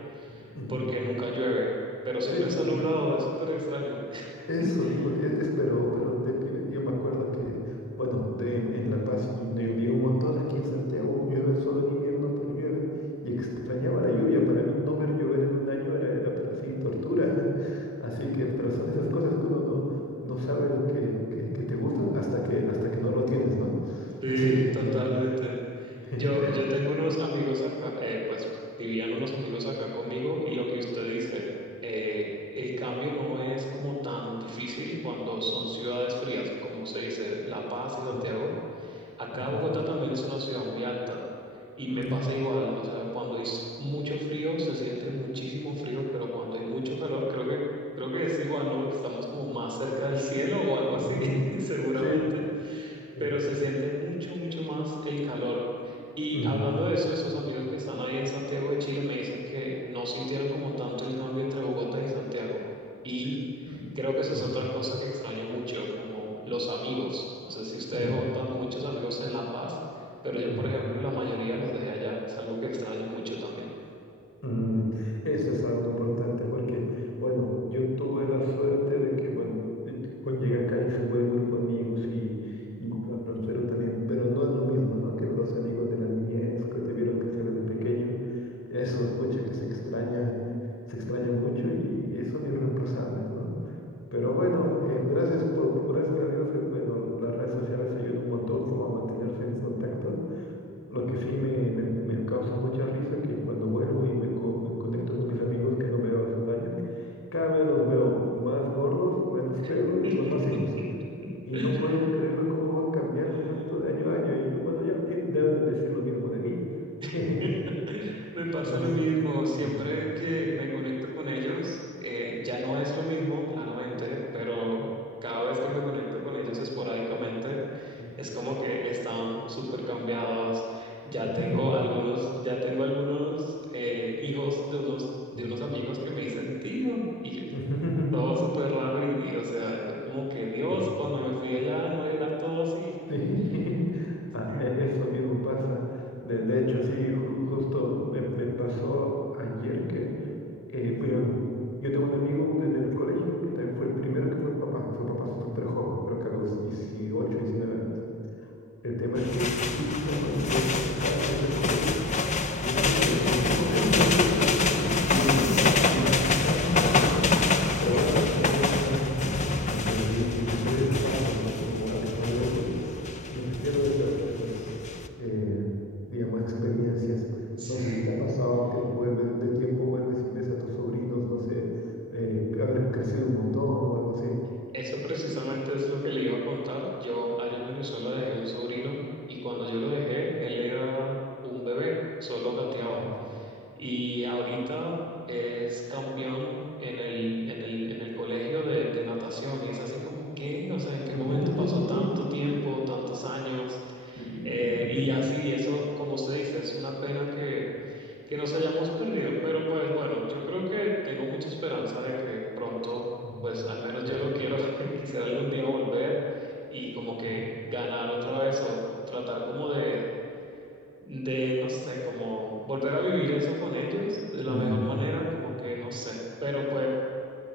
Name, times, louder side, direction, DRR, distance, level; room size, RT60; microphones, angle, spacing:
voice 1, 0.1-0.4 0.7-1.7 2.0-4.3 24.2-28.5 28.8-31.5 31.8-41.2 41.8-47.6 48.0-62.6 63.0-73.7 109.6-109.7 110.0-110.3 111.5-112.1 117.0-124.9 125.2-137.4 138.1-143.0 144.5-144.7 165.1-165.2 177.6-178.0 184.7-189.0 189.3-213.1 213.4-220.1 221.0-226.9, equal, 25° right, 0 dB, 5.6 m, -31 dB
voice 2, 2.3-2.8 4.5-7.6 8.0-12.9 13.2-19.9 20.2-25.0 26.0-26.6 39.3-39.6 41.9-42.4 50.9-51.4 52.0-52.2 53.1-53.2 56.3-56.5 63.7-63.8 64.3-64.4 67.9-68.1 70.5-70.6 74.4-76.8 77.2-88.1 88.7-90.3 90.9-93.5 94.1-100.4 100.9-106.7 107.3-110.6 111.4-116.6 117.1-117.4 118.6-118.8 119.6-119.7 120.0-120.2 128.0-128.1 131.5-131.6 135.3-135.5 137.5-138.2 140.7-140.8 143.1-150.1 150.7-151.4 151.8-157.9 158.8-162.0 162.6-172.7 173.3-174.6 175.2-175.7 176.1-177.2 177.7-181.7 182.1-184.4 192.9-193.1 201.1-202.0 202.3-202.7 204.2-204.6 213.2-213.4 214.0-214.1 217.2-217.3 224.5-224.8, left 1 dB, 60° left, 1 dB, 6.7 m, -28 dB
sound 1, 159.2-175.1, left 3 dB, 35° left, 1.3 m, -27 dB
22.5 x 21.5 x 8.8 m, 2.9 s
head